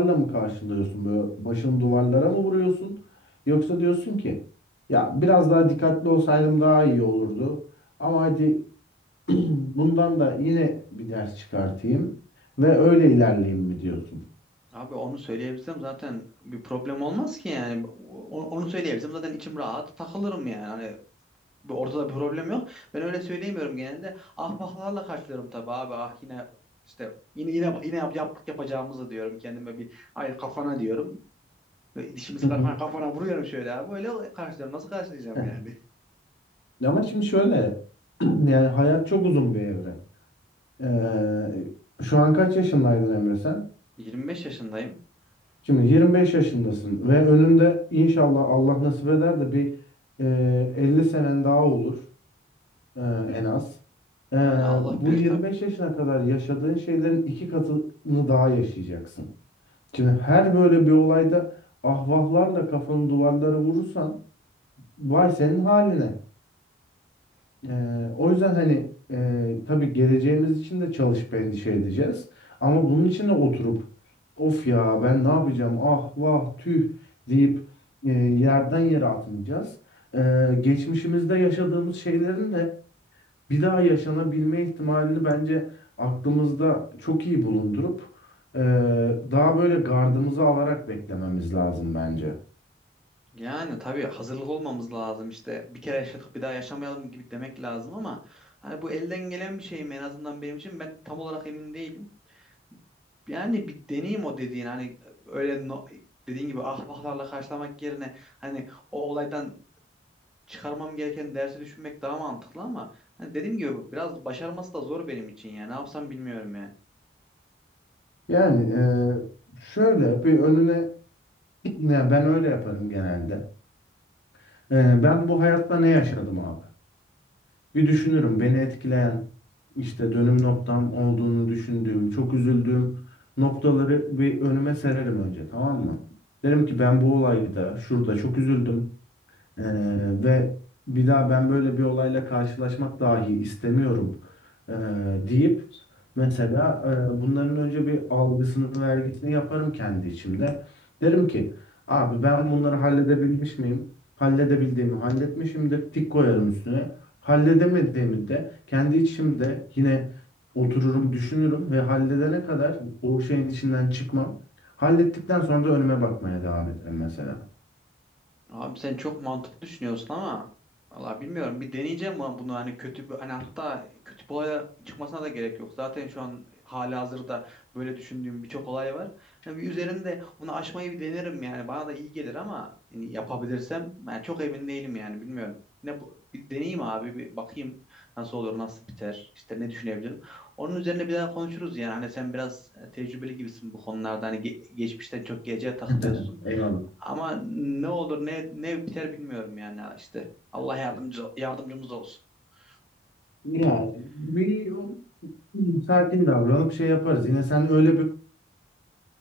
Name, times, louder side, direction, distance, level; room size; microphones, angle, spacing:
voice 1, 0.0-3.0 3.5-4.4 4.9-7.6 8.0-8.6 9.3-12.1 12.6-14.2 32.4-32.7 35.4-35.5 36.8-37.8 38.2-40.0 40.8-41.7 42.0-43.7 45.7-49.7 50.2-52.0 53.0-53.7 54.3-59.3 59.9-61.5 61.8-64.2 65.0-66.1 67.6-72.2 72.6-73.8 74.4-76.9 77.3-77.6 78.0-79.7 80.1-82.7 83.5-85.7 86.0-88.0 88.5-92.3 118.3-119.3 119.6-120.9 121.8-123.4 124.7-126.6 127.7-129.2 129.8-133.0 133.4-136.0 136.4-138.9 139.6-140.5 140.9-144.2 144.7-145.6 146.2-150.6 151.0-151.5 151.9-153.8 154.2-156.9 157.2-160.1 160.5-164.4 164.8-167.3 195.9-196.8 203.4-205.0 205.5-208.0, left 1 dB, 80° left, 3.4 m, -22 dB
voice 2, 14.7-21.0 21.6-26.4 27.0-31.2 31.9-35.7 44.0-45.0 54.4-55.4 93.3-102.1 102.3-102.4 102.7-102.8 103.3-106.0 106.3-109.6 110.5-112.9 113.2-116.7 168.5-170.5 170.9-185.6 185.8-196.7 197.0-200.3 200.5-202.2 202.6-202.8, equal, 5° right, 2.3 m, -33 dB
12.5 x 8.6 x 3.8 m
head